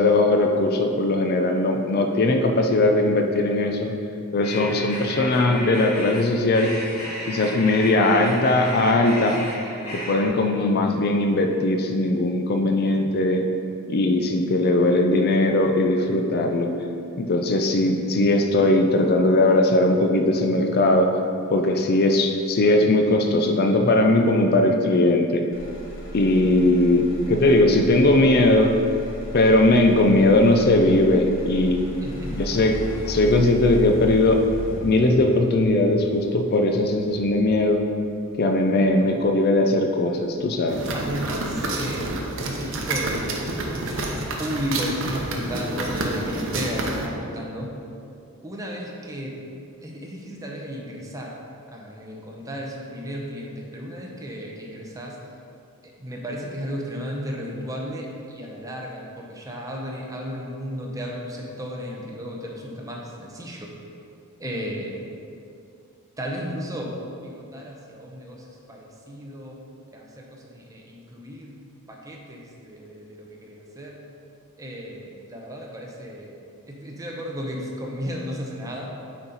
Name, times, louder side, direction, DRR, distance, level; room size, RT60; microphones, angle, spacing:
voice 1, 0.0-3.9 4.3-6.7 7.3-9.4 9.9-13.4 13.9-16.7 17.2-21.1 21.5-25.4 26.1-28.7 29.3-31.8 32.3-32.8 33.0-34.4 34.8-37.8 38.4-40.8, left 2 dB, 45° left, 4 dB, 0.5 m, -19 dB
sound 1, 4.4-10.3, equal, 85° left, 1.7 m, -34 dB
Motor vehicle (road), 25.5-39.5 40.0-40.5, equal, 65° left, 1.4 m, -36 dB
voice 2, 32.0-32.5 39.0-39.3 40.9-43.7 44.4-47.7 48.4-49.4 49.8-51.4 51.7-55.2 55.8-63.7 64.4-65.0 66.2-69.6 69.9-71.5 71.9-74.0 74.6-76.3 76.7-78.9, equal, 15° right, -1 dB, 0.8 m, -34 dB
sound 2, 40.7-47.1, right 2 dB, 65° right, 0.8 m, -29 dB
8.8 x 4.3 x 4.0 m, 2.6 s
head